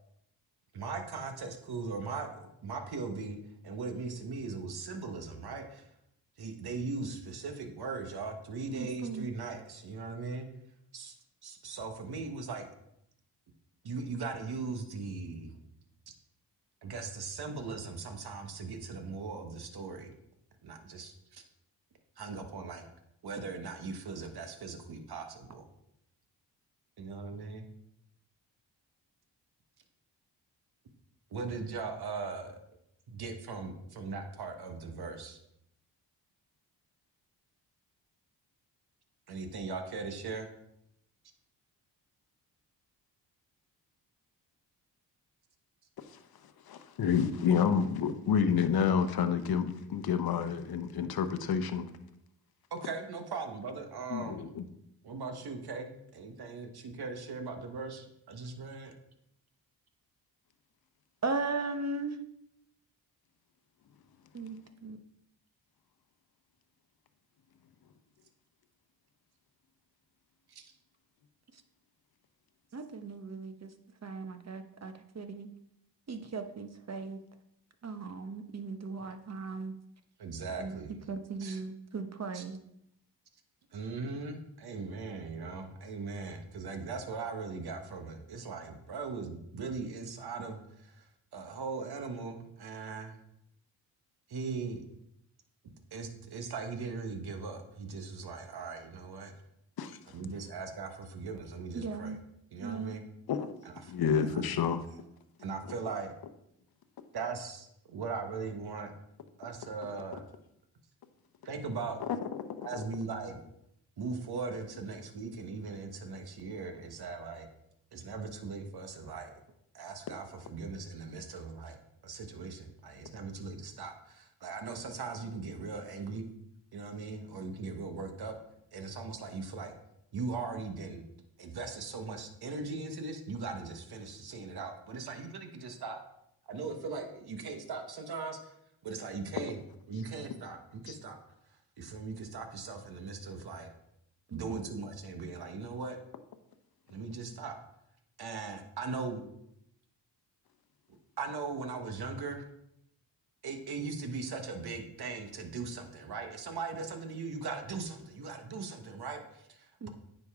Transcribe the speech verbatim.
my context clues or my my P O V and what it means to me is it was symbolism, right? They, they use specific words, y'all. Three days, three nights. You know what I mean? So for me, it was like, you, you got to use the, I guess, the symbolism sometimes to get to the moral of the story, not just hung up on like whether or not you feel as if that's physically possible. You know what I mean? What did y'all uh, get from, from that part of the verse? Anything y'all care to share? Yeah, I'm reading it now, trying to give give my in, interpretation. Okay, no problem, brother. Um, what about you, Kay? Anything that you care to share about the verse I just read? Um. Nothing new, really, just the same. Like I, I said, he, he kept his faith, um, even through hard times. Exactly. He continued to pray. Mm-hmm. Amen, you know, amen. Because like, that's what I really got from it. It's like, bro was really inside of a whole animal, and he, it's it's like he didn't really give up. He just was like, all right, you know what? Let me just ask God for forgiveness. Let me just yeah. pray. You know what I mean? And I feel, yeah, for sure. And I feel like that's what I really want us to uh, think about as we like move forward into next week and even into next year. Is that like it's never too late for us to like ask God for forgiveness in the midst of like a situation. Like it's never too late to stop. Like I know sometimes you can get real angry, you know what I mean, or you can get real worked up, and it's almost like you feel like you already did invested so much energy into this, you gotta just finish seeing it out. But it's like you really can just stop. I know it feel like you can't stop sometimes, but it's like you can. You can't stop. You can stop. You feel me? You can stop yourself in the midst of like doing too much and being like, you know what? Let me just stop. And I know, I know when I was younger, it, it used to be such a big thing to do something, right? If somebody does something to you, you gotta do something. You gotta do something, right?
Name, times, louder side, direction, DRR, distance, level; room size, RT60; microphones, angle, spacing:
voice 1, 0.7-3.4 3.6-5.8 6.4-10.5 10.9-11.1 11.4-12.7 13.8-15.6 16.8-20.1 20.6-21.4 22.2-22.9 23.2-25.7 27.0-27.7 31.3-32.6 33.1-35.4 39.3-40.5 52.7-54.5 55.0-58.9 70.5-70.7 79.0-79.1 80.2-80.9 81.4-81.6 82.3-82.4 83.7-91.0 91.3-93.2 94.3-94.8 95.9-99.3 100.1-102.2 102.5-103.0 103.6-103.9 104.2-104.4 105.4-106.1 107.1-108.9 109.4-110.3 111.4-112.0 112.6-113.4 114.0-117.5 117.9-119.3 119.7-121.8 122.0-126.3 126.7-128.4 128.7-129.7 130.1-131.0 131.4-136.0 136.5-138.4 138.8-139.6 139.9-141.2 141.8-143.7 144.3-146.0 146.9-147.6 148.2-149.2 151.2-152.4 153.4-159.9, right 4 dB, 60° right, 6 dB, 1.3 m, -39 dB
voice 2, 8.7-9.3 61.2-62.2 64.3-65.0 72.7-73.7 74.0-75.5 76.1-77.2 77.8-79.7 80.6-80.8 81.1-82.6 101.7-102.2 102.6-103.0 144.3-144.6 159.8-159.9, right 4 dB, 35° right, 8 dB, 1.0 m, -37 dB
voice 3, 46.7-51.9 54.1-54.6 99.8-99.9 103.3-103.5 103.9-104.8 112.1-112.8 140.9-141.0, left 7 dB, 55° left, 9 dB, 0.8 m, -29 dB
9.3 x 5.3 x 3.6 m, 0.78 s
cardioid pair, 60°, 44 cm